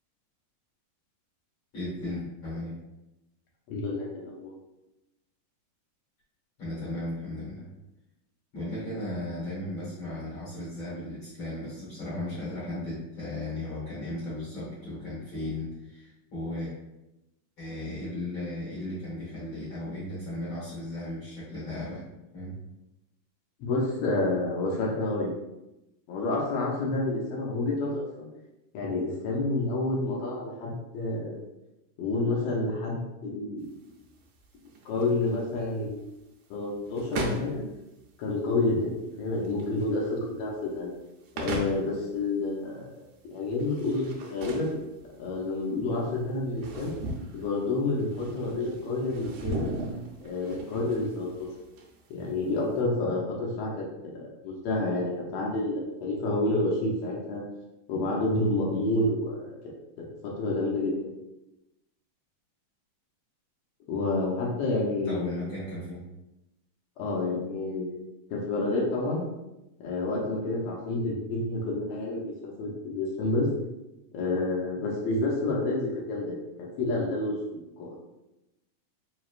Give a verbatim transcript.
الحمد لله، انت إيه الاخبار؟ انا تمام الحمد لله. بقول لك انا دايما بسمع عن العصر الذهبي للاسلام، بس بصراحة مش قادر احدد آه، يعني هو كان امتى بالظبط وكان فين، وايه اللي إيه اللي كان بيخلي او ايه اللي سماه العصر الذهبي بالشكل ده او فاهم. بص، آه، هو سؤال حلو قوي. موضوع اصلا العصر الذهبي للاسلام هو من وجهه نظري اصلا. يعني الاسلام من اول ما طلع لحد آه، نقول مثلا لحد القرن مثلا تلتاشر مثلا كان قوي جدا. فاهم؟ يعني ممكن نقول اصلا كان ده عصر ذهبي. آه بس ال آه، يعني نقدر نقول غالبا آه لما بيقولوا عصر ذهبي للاسلام بيبقى قصدهم الفتره ما بين القرن الاثنين آه للقرن ال تلتاشر. يعني دي أكتر ف- فترة صراحة كانت آه، مزدهرة. يعني كان في عهد الخليفة هارون الرشيد ساعتها، وبعدهم المأمون، وكانت كانت فترة جامدة جدا. و- وحتى يعني طب والمكان كان فين؟ اه يعني كان في بغداد طبعا. آه وقت ما كانت عاصمة الدنيا كلها، يعني مفيش عاصمة الإسلام بس. آه بس مش بس بغداد اللي كانت جامدة، يعني كان في الأندلس والقائد.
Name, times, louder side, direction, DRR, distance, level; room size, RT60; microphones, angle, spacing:
voice 1, 1.7-2.8 6.6-7.7 8.5-16.7 17.6-22.0 22.3-22.5 65.0-66.0, left 1 dB, 55° left, -9 dB, 1.6 m, -36 dB
voice 2, 3.7-4.5 23.6-25.4 26.1-28.3 28.7-31.4 32.0-33.7 34.8-36.0 36.5-37.6 38.2-40.9 41.4-42.9 43.2-44.8 45.2-46.9 47.3-49.7 50.2-51.5 52.1-57.4 57.9-59.5 60.0-61.1 63.9-65.3 67.0-68.0 68.3-69.2 69.8-73.5 74.1-78.0, left 2 dB, 85° left, -3 dB, 1.4 m, -29 dB
sound 1, 33.6-52.8, right 2 dB, 75° right, 2.0 m, -40 dB
5.0 x 3.1 x 2.4 m, 0.95 s
omnidirectional pair, 3.8 m